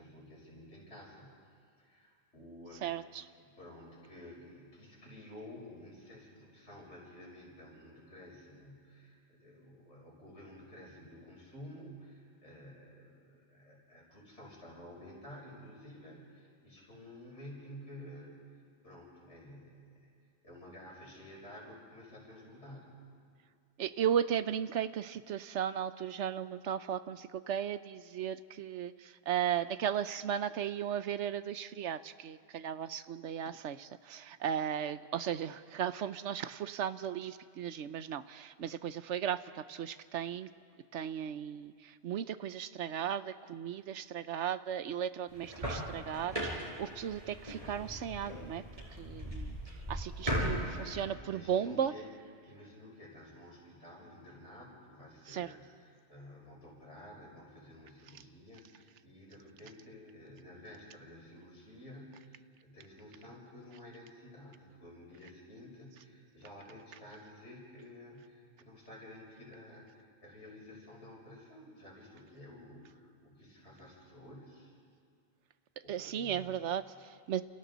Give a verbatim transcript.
o aquecimento em casa. O, Certo. pronto, que, que isso criou um excesso de produção relativamente a um decréscimo, eh, ocorreu um decréscimo do consumo, eh, a produção estava a aumentar, inclusive, e chegou um momento em que, pronto, é, é uma garrafa cheia de água que começa a transbordar. E- Eu até brinquei com a situação, na altura já não me estava a falar consigo, ok, a dizer que ah, naquela semana até iam haver era dois feriados, que calhava à segunda e à sexta. Ah, ou seja, cá fomos nós que forçámos ali o pico de energia, mas não. Mas a coisa foi grave, porque há pessoas que têm, têm muita coisa estragada, comida estragada, eletrodomésticos estragados. Houve pessoas até que ficaram sem água, não é? Porque hum, há sítios que funciona por Imagina o que bomba, é, imagina o que é, estás num hospital internado, que vais ser, certo? uh, vão-te operar, vão fazer uma cirurgia e de repente, eh, na véspera da cirurgia, tens noção que não há eletricidade e que no dia seguinte já alguém te está a dizer que, que não está garantida a, a realização da operação. Já viste o que é, o, o que isso faz às pessoas? Sim, é Ou, verdade. Mas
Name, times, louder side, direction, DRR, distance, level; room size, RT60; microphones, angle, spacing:
voice 1, 0.0-3.1 3.4-18.4 18.8-20.1 20.4-23.0 50.2-52.1 52.4-74.8 75.8-76.6, left 1 dB, 75° left, -3 dB, 6.5 m, -52 dB
voice 2, 2.8-3.2 23.8-40.5 40.9-48.6 49.0-49.6 49.9-51.9 55.3-55.5 75.9-77.4, right 9 dB, 85° right, 13 dB, 1.0 m, -36 dB
sound 1, 45.3-51.0, equal, 30° right, 5.6 m, -38 dB
30.0 x 28.5 x 4.1 m, 2.3 s
omnidirectional pair, 1.2 m